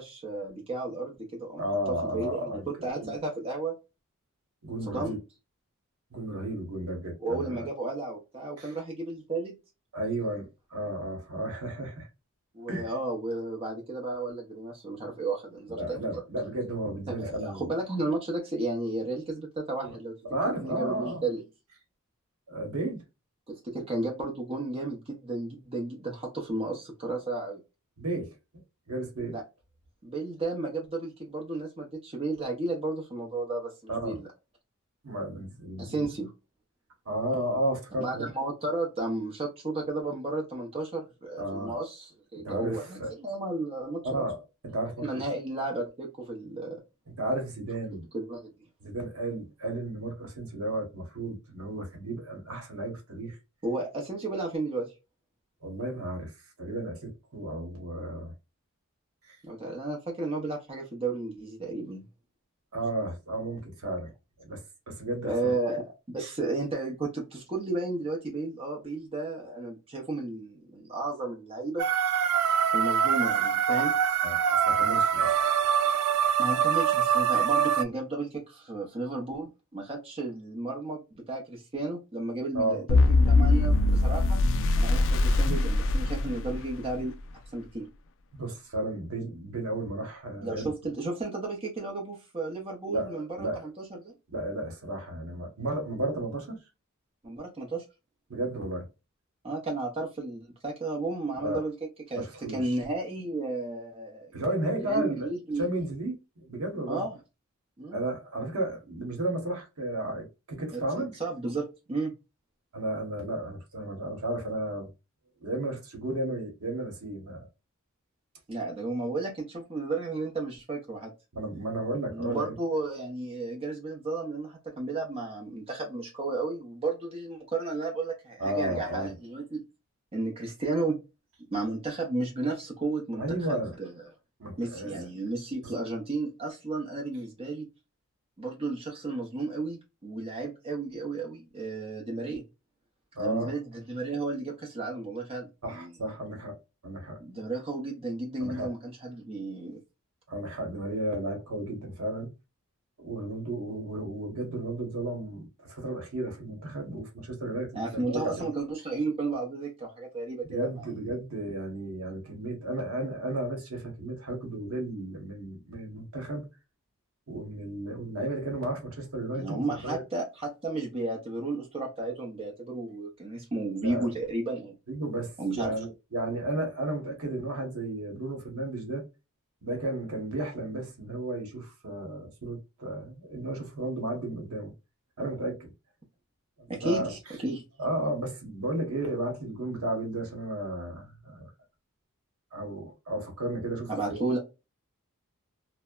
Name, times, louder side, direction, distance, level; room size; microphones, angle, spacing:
voice 1, 0.0-1.6 2.1-3.7 4.9-5.2 7.2-9.5 12.5-16.1 17.1-20.1 20.4-21.4 23.5-27.6 29.3-29.4 30.0-34.3 35.8-36.3 38.0-44.2 45.0-46.8 48.1-48.5 53.6-54.9 59.4-62.0 65.2-71.9 72.7-73.9 76.4-84.4 84.7-87.1 87.5-87.9 90.4-94.1 97.2-97.8 99.4-101.7 102.1-102.3 102.5-104.3 104.8-105.7 106.9-107.1 107.8-108.0 110.7-112.1 118.5-121.1 122.1-129.6 130.1-131.0 131.4-134.1 134.6-137.7 138.4-142.4 143.2-145.9 147.2-149.8 157.7-160.9 169.3-174.7 175.4-175.7 186.7-187.1 187.4-187.6 193.9-194.4, right 2 dB, 25° right, 0.7 m, -33 dB
voice 2, 1.6-2.7 3.0-3.1 4.6-5.2 6.1-7.7 8.6-8.7 9.9-12.1 12.7-12.9 15.7-17.7 19.8-19.9 20.2-21.2 22.5-23.0 28.0-28.3 28.9-29.4 33.9-34.2 35.0-36.0 37.1-38.3 41.4-41.8 42.4-43.1 44.0-44.4 44.6-45.2 47.2-48.1 48.8-53.3 55.6-56.3 56.6-58.3 59.3-59.4 62.7-64.1 64.4-64.6 64.9-65.5 74.2-74.4 74.6-75.3 82.5-82.8 85.3-85.4 88.3-90.7 92.9-93.6 94.3-96.6 98.3-98.9 101.4-101.6 102.1-102.7 104.3-105.3 105.6-107.0 107.9-111.2 112.7-114.9 115.4-117.5 121.3-122.6 128.4-129.1 133.2-133.8 134.4-135.1 143.1-143.5 145.6-146.6 146.8-147.2 148.4-148.7 150.3-152.3 153.0-158.5 160.4-166.5 167.3-170.0 173.8-174.1 174.9-179.1 179.6-184.7 185.2-185.7 186.6-187.2 187.8-191.5 192.5-194.2, right 1 dB, 70° right, 1.0 m, -33 dB
sound 1, 71.8-77.8, right 8 dB, 85° right, 0.3 m, -24 dB
sound 2, 82.9-87.0, left 2 dB, 60° left, 0.3 m, -22 dB
2.6 x 2.1 x 2.2 m
head